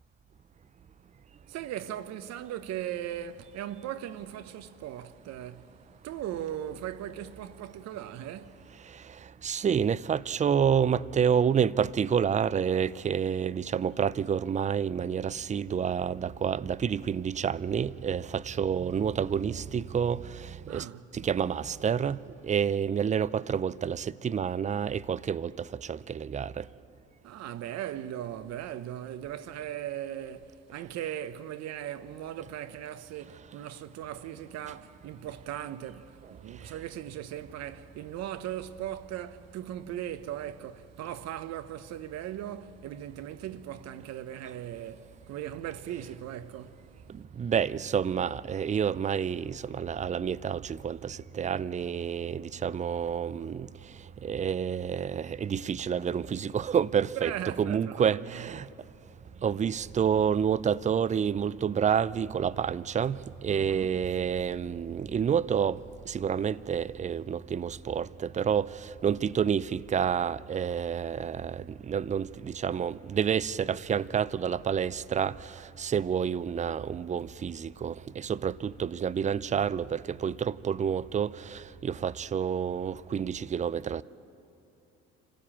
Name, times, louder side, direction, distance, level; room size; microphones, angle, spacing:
voice 1, 1.5-5.8 6.0-8.6 20.7-21.0 27.2-46.9 57.2-58.5 63.5-64.0, right 11 dB, 60° right, 0.9 m, -38 dB
voice 2, 9.4-20.9 21.1-22.2 22.4-26.6 47.1-53.7 54.2-58.7 59.4-65.8 66.1-84.0, right 7 dB, 25° right, 0.5 m, -29 dB
26.0 x 16.0 x 8.8 m
hypercardioid pair, 70°, 30 cm